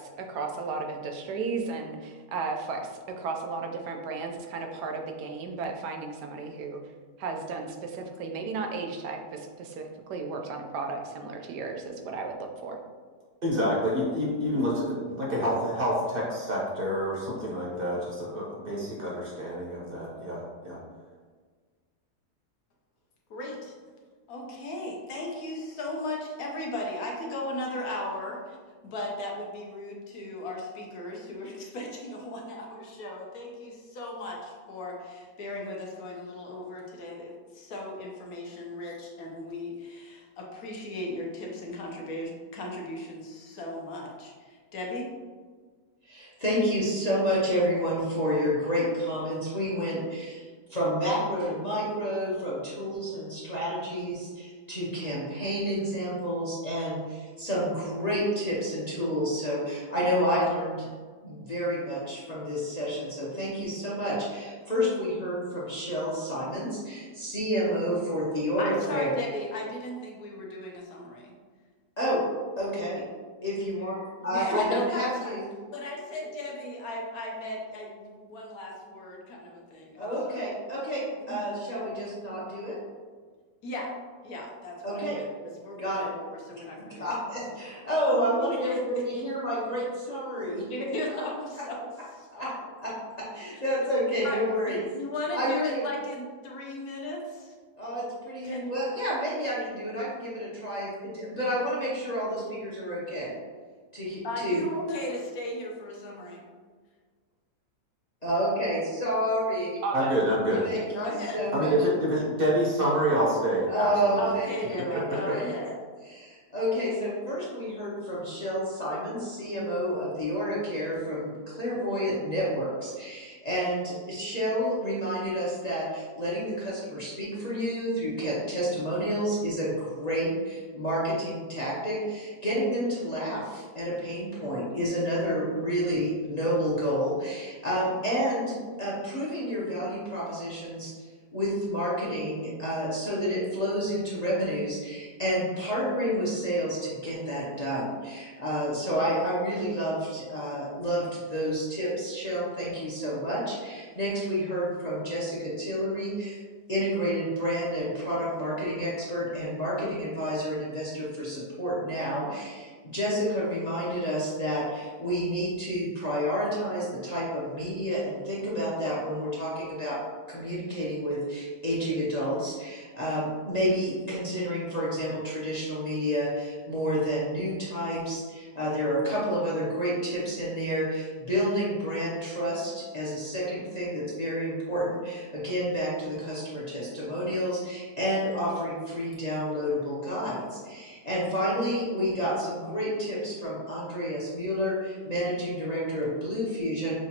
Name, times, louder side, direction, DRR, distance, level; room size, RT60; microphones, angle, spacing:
voice 1, 0.0-6.8 7.2-12.8 109.8-110.1, right 4 dB, 90° right, 3 dB, 1.2 m, -34 dB
voice 2, 13.4-20.8 109.9-110.7 111.5-114.3 114.9-115.3, equal, 45° right, -5 dB, 0.9 m, -27 dB
voice 3, 23.3-23.7 24.3-28.6 28.8-45.1 68.6-71.3 74.2-75.3 75.7-80.4 81.2-81.4 83.6-83.9 84.2-87.1 88.1-88.8 90.7-91.8 92.1-92.5 94.2-94.4 94.9-97.5 98.4-98.7 104.2-106.4 110.6-111.4 114.2-115.7, left 1 dB, 70° left, -1 dB, 1.1 m, -36 dB
voice 4, 46.0-60.9 61.2-69.1 72.0-72.2 72.6-73.0 73.4-75.4 80.0-82.7 84.8-85.2 85.8-86.1 86.7-90.6 91.1-91.2 91.6-91.7 92.4-92.5 92.8-92.9 93.2-94.8 95.3-95.8 97.8-103.3 103.9-104.7 108.2-109.8 110.6-111.7 113.7-115.6 116.0-140.9 141.3-156.4 156.7-170.0 170.3-197.0, equal, 35° left, -7 dB, 0.7 m, -30 dB
6.0 x 2.5 x 2.8 m, 1.5 s
omnidirectional pair, 1.7 m